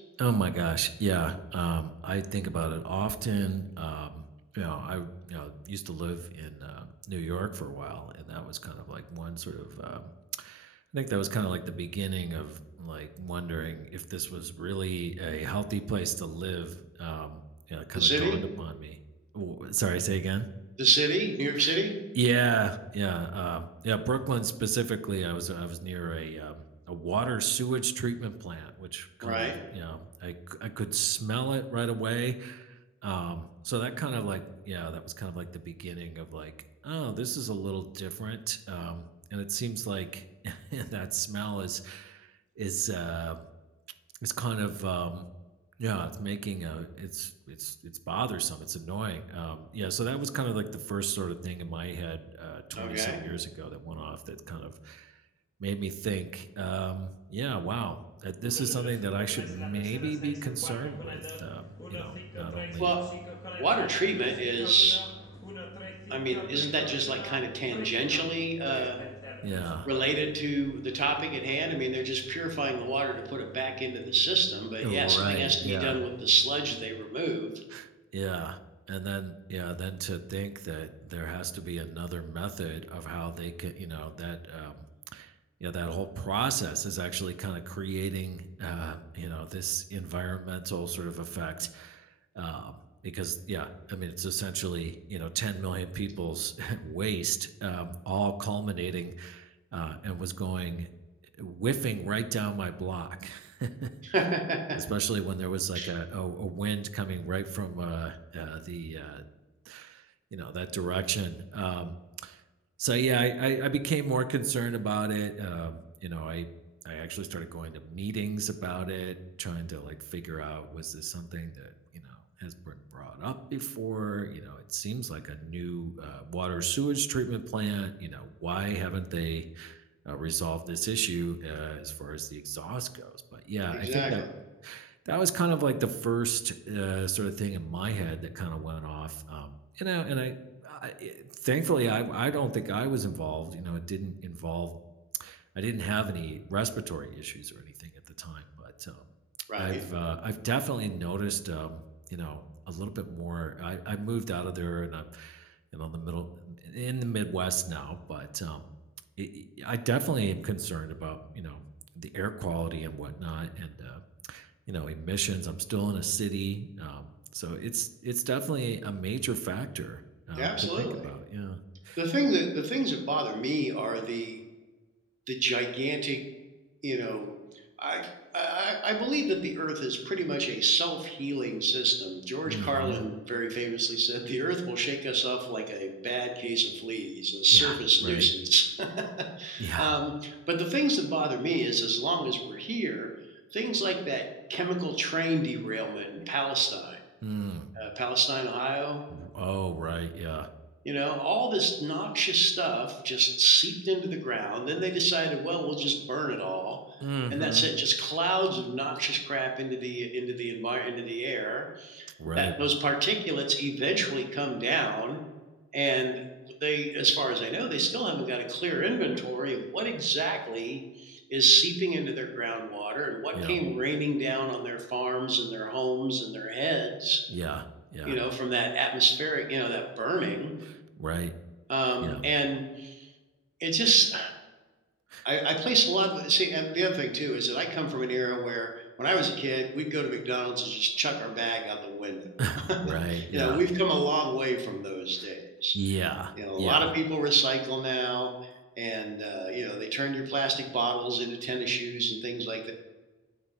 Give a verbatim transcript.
Oh my gosh, yeah, um, I think about it often, um, you know, I, you know, used to live in, uh, New York for a while, and that was kind of like one sort of, um I think that was kinda like the beginning of, like, wondering if this was really a healthy place to live, um, you know, it The kinda dawned city? upon me. W sorry, say again? The city? New York City? Yeah, yeah, uh, yeah, Brooklyn specifically, I was I was near a, um, a water sewage treatment plant, which kind of, Right. you know, I c I could smell it right away, um, so that kind of like yeah, that was kind of like the beginning of like, "Oh, this is a little different," um, and it seems like that smell is is, uh, is kind of, um yeah, it's making a it's it's it's bothersome, it's annoying, um, yeah, so that was kind of like the first sort of thing in my head, uh, twenty some Okay. years ago that went off that kind of made me think, um, "Yeah, wow, that this is something that I should maybe be concerned with," um, you know, not only Well, water treatment is I mean, isn't that just, like, kinda tangentially, uh, Yeah. related to the topic at hand? I mean, they're just purifying the water to put it back into the system, but, yeah, something Right, has to be yeah. done with the sludge they removed. Yeah, and then yeah, then to think that there has to be another method of how they could, you know, that, um, you know, that whole process is actually kinda creating, uh, you know, this environmental sort of effect, um, because, yeah, I mean, it's essentially, you know, ten million people's waste, um, all culminating, uh, and was going whiffing right down my block. Especially when there was like a a a wind coming right from, uh, uh, the, uh, you know, that direction, um, so yeah, I I I became more concerned about it, um, you know, I I actually started going to meetings about it, trying to, like, figure out, was this something that, you know, has been brought up before, you know, it seems like a new, uh, water sewage treatment plant, you know, why haven't they, uh, resolved this issue, uh, as far as the exhaust goes, but yeah, I think that Exactly. that was kind of like the first, uh, sort of thing in my head that kinda went off, um, you know, and I I eh, thankfully, I I don't think I was involved, you know, it didn't involve I didn't have any respiratory issues or anything at the time, but, um, Right. I've, uh, I've definitely noticed, um, you know, a little bit more I I moved out of there and I'm, you know, in the middle in the Midwest now, but, um, i i I definitely am concerned about, you know, the air quality and whatnot and, uh, you know, emissions. I'm still in a city, um, so it's it's definitely a major factor, um, to think Absolutely. about, yeah. The thing that the things that bother me are the the gigantic, you know I I I believe that the Earth is pretty much a self-healing system. George Mhm. Carlin very famously said, "The Earth will shake us off like a bad case of fleas, a Yeah, surface right. nuisance." Yeah. Um, but the things that bother me is as long as we're here, things like that chemical train derailment in Palestine, Mm. uh, Palestine, Ohio, Oh, right, yeah. you know, all this noxious stuff just seeped into the ground. Then they decided, well, we'll just burn it all, and that's it. Mhm. Just clouds of noxious crap into the into the environment, into the air. That Right. those particulates eventually come down, and they, as far as I know, they still haven't got a clear inventory of what exactly is seeping into their groundwater and what Yeah. came raining down on their farms and their homes and their heads. Yeah, You yeah. know, from that atmospheric, you know, that burning. Right. Um, Yeah. and it just I, I place a lot of see, and the other thing too is that I come from an era where when I was a kid, we'd go to McDonald's and just chuck our bag out the window. Right, You know, yeah. we've come a long way from those days. Yeah, You know, a lot of yeah. people recycle now, and uh, you know, they turn your plastic bottles into tennis shoes and things like that.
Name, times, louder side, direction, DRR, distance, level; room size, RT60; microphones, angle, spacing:
voice 1, 0.2-4.2 4.5-10.1 10.4-17.4 17.7-19.0 19.3-20.5 21.6-21.7 22.1-36.5 36.8-43.5 44.2-45.2 45.8-55.1 55.6-61.6 61.9-62.9 68.8-68.9 69.4-69.9 74.8-75.9 77.7-78.6 78.9-84.8 85.1-85.3 85.6-92.1 92.3-100.9 101.4-103.9 104.2-104.3 104.7-109.2 109.7-110.0 110.3-111.9 112.2-112.4 112.8-116.5 116.8-134.2 134.6-140.3 140.6-144.8 145.2-147.9 148.2-149.0 149.6-151.8 152.1-158.7 159.2-161.6 162.0-164.0 164.3-170.0 170.3-171.6 171.9-172.0 182.4-183.0 187.5-187.8 188.0-188.3 189.6-189.9 196.2-196.3 197.2-197.7 199.1-200.5 207.0-207.7 212.2-212.5 223.3-223.6 227.3-227.6 227.9-228.2 230.6-231.3 232.0-232.3 235.1-235.3 242.4-243.6 245.2-245.3 245.7-246.9, right 6 dB, 90° right, 12 dB, 0.4 m, -33 dB
voice 2, 17.9-18.4 20.8-21.9 29.2-29.6 52.7-53.2 62.8-63.0 63.5-65.0 66.1-69.0 69.9-77.6 104.1-104.8 105.7-105.9 133.7-134.1 149.5-149.8 170.3-171.0 172.0-174.4 175.3-176.2 176.8-177.3 177.8-190.1 190.5-193.1 193.5-194.2 194.5-197.0 197.8-199.0 200.9-206.8 207.3-215.2 215.7-216.1 216.6-227.2 228.1-230.5 231.7-233.1 233.6-234.3 235.2-242.2 243.1-245.8 246.4-248.5 248.8-252.7, right 3 dB, 40° right, 5 dB, 0.8 m, -28 dB
sound 1, 58.4-76.9, left 1 dB, 15° left, 0.7 m, -45 dB
8.9 x 3.2 x 4.2 m, 1.2 s
head